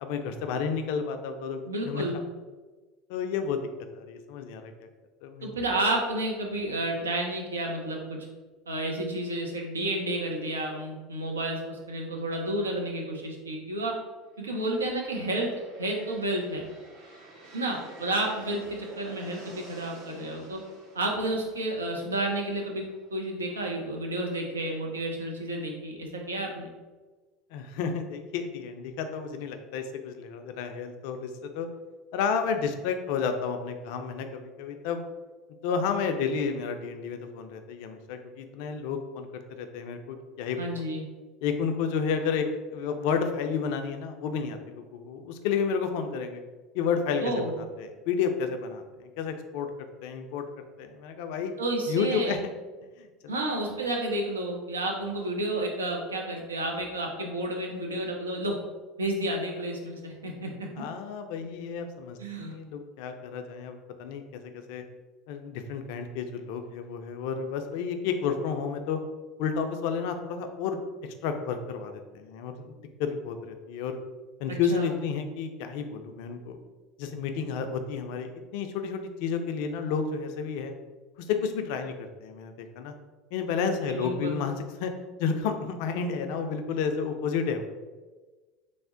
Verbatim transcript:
अपने घर से बाहर ही नहीं निकल पाता अब तो घर में बिल्कुल। था। तो ये बहुत दिक्कत आ रही है, समझ नहीं आ रहा क्या करूँ तो मैं फिर इसमें? आपने कभी अ, ट्राई नहीं किया मतलब कुछ अ, ऐसी चीज़ें जैसे डी एंड डे कर दिया, मो मोबाइल स स्क्रीन को थोड़ा दूर रखने की कोशिश की क्यों क्योंकि बोलते हैं ना कि हेल्थ है तो वेल्थ है, है ना? और आप वेल्थ के चक्कर में हेल्थ भी खराब कर रहे हो। तो आपने उसके अ, सुधारने के लिए कभी कोई देखा वीडियोज़ देखे, मोटिवेशनल चीज़ें देखी, ऐसा किया आपने? देखिए, डीएनडी का तो मुझे नहीं लगता इससे कुछ लेना-देना है हेल्थ और इससे तो। और हाँ, मैं डिस्ट्रैक्ट हो जाता हूँ अपने काम में ना कभी-कभी तब तो हाँ, मैं डेली मेरा डीएनडी में तो फ़ोन रहता ही है हमेशा क्योंकि इतने लोग फ़ोन करते रहते हैं मेरे को कि क्या ही हाँ बताऊँ। जी। एक उनको जो है अगर एक व वर्ड फाइल भी बनानी है ना, वो भी नहीं आती कुकू को, उसके लिए भी मेरे को फ़ोन करेंगे कि वर्ड फाइल कैसे ओह! बनाते हैं, पीडीएफ कैसे बनाते हैं, कैसे एक्सपोर्ट करते हैं, इम्पोर्ट करते हैं। मैंने कहा भाई तो यूट्यूब इससे है चला हाँ, उसपे जाके देख लो कि आप उनको वीडियो एक अ, क्या करते हैं आप एक आपके बोर्ड में वीडियो रख दो, लो भेज दिया देख ले इसमें से। हाँ, वही है अब समझते ही नहीं लोग क्या करा जाए अब पता नहीं कैसे-कैसे अ, डिफरेंट काइंड के जो लोग हैं वो है और बस वही है कि एक वर्क फ्रॉम होम है तो उल्टा ऑफ़िस वाले ना थोड़ा-सा और एक्स्ट्रा वर्क करवा देते हैं और दिक्कत भी बहुत रहती है और कन्फ्यूज़न अच्छा, इतनी है कि क्या ही बोलूँ मैं उनको। जैसे मीटिंग ह होती है हमारी, इतनी छोटी-छोटी चीज़ों के लिए ना लोग जो ऐसे भी हैं, खुद से कुछ भी ट्राई नहीं करते हैं मैंने देखा ना। ये बैलेंस है लोग भी बिल्कुल। मानसिक स जिनका माइंड है ना वो बिल्कुल ऐसे अपोज़िट है।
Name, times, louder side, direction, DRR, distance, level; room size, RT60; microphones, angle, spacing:
voice 1, 0.0-1.6 1.9-2.2 3.1-3.6 3.9-4.9 5.2-5.5 27.5-31.7 32.1-35.1 35.6-40.6 41.4-42.5 42.7-46.4 46.7-49.7 50.0-50.4 50.8-51.5 51.9-52.4 53.0-53.5 60.8-64.8 65.3-69.0 69.4-72.7 73.0-74.0 74.4-76.6 77.0-80.7 81.3-81.9 82.2-82.9 83.3-84.9 85.2-87.6, left 6 dB, 60° left, 6 dB, 0.3 m, -31 dB
voice 2, 1.7-2.2 5.4-8.2 8.7-13.9 14.4-15.5 15.8-16.7 17.5-20.6 20.9-22.8 23.1-26.7 40.6-41.1 47.2-47.5 51.6-52.4 53.3-58.5 59.0-60.9 62.2-62.5 74.5-74.9 83.9-84.4, right 1 dB, 85° right, 0 dB, 0.5 m, -31 dB
sound 1, 14.3-24.1, right 2 dB, 70° right, 1.3 m, -51 dB
3.4 x 2.0 x 3.6 m, 1.3 s
figure-of-eight pair, 75°, 0 cm